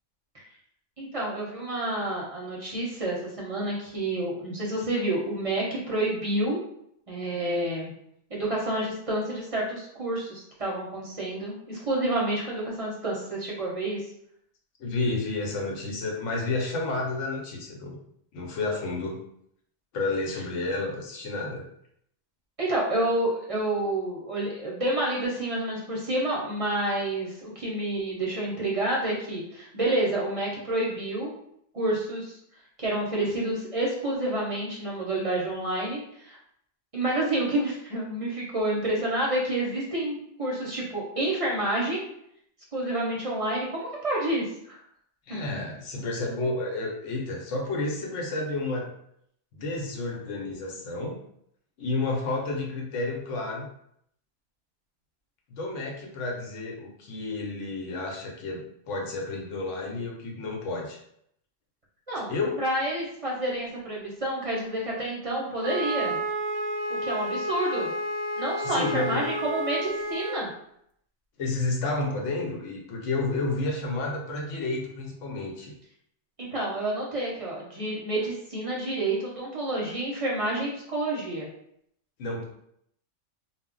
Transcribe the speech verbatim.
Então, eu vi uma a notícia essa semana que o não sei se você viu, o MEC proibiu, eh, educação à distância de certos cursos que estavam acontecendo exclusivamente com educação à distância. Você chegou a ver isso? Vi, vi essa notícia, mas vi a chamada da notícia. Não, não fui a fundo para ler sobre ela, para assistir nada. Então, eu eu olhei eu dei uma lida, assim, mais ou menos por cima, mas o que me deixou intrigada é que, beleza, o MEC proibiu cursos que eram oferecidos exclusivamente na modalidade online. Mas assim, o que me me ficou impressionado é que existem cursos tipo enfermagem, exclusivamente online. Como que pode isso? É, você percebe como. é, é, Eita, só por isso você percebe uma desorganização e uma falta de critério claro do MEC para dizer o que ele acha que é- pode ser aprendido online e o que não pode. Não, Eu, para eles fazerem essa proibição, quer dizer que até então poderia, o que é um absurdo. Não só sim, enfermagem, como medicina. esses estavam podendo, e porque eu, eu vi a chamada para direito, principalmente. Então, eu anotei aqui, ó, de medicina, direito, odontologia, enfermagem e psicologia. Não.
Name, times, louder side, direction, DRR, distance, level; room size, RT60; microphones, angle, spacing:
voice 1, 1.0-6.6 7.1-7.9 8.3-14.0 22.6-31.3 31.7-32.4 32.8-36.4 36.9-42.0 42.7-44.8 62.1-66.2 66.9-67.9 68.4-70.5 76.4-81.5, right 1 dB, 35° right, -4 dB, 0.6 m, -29 dB
voice 2, 14.8-18.0 18.3-19.2 19.9-21.7 45.3-48.9 49.5-51.2 51.8-53.7 55.5-61.0 62.3-62.6 68.6-69.2 71.4-75.7 82.2-82.5, left 2 dB, 85° left, 0 dB, 1.0 m, -31 dB
Wind instrument woodwind instrument, 65.6-70.4, right 1 dB, 90° right, 0.9 m, -31 dB
2.3 x 2.0 x 3.7 m, 0.72 s
omnidirectional pair, 1.2 m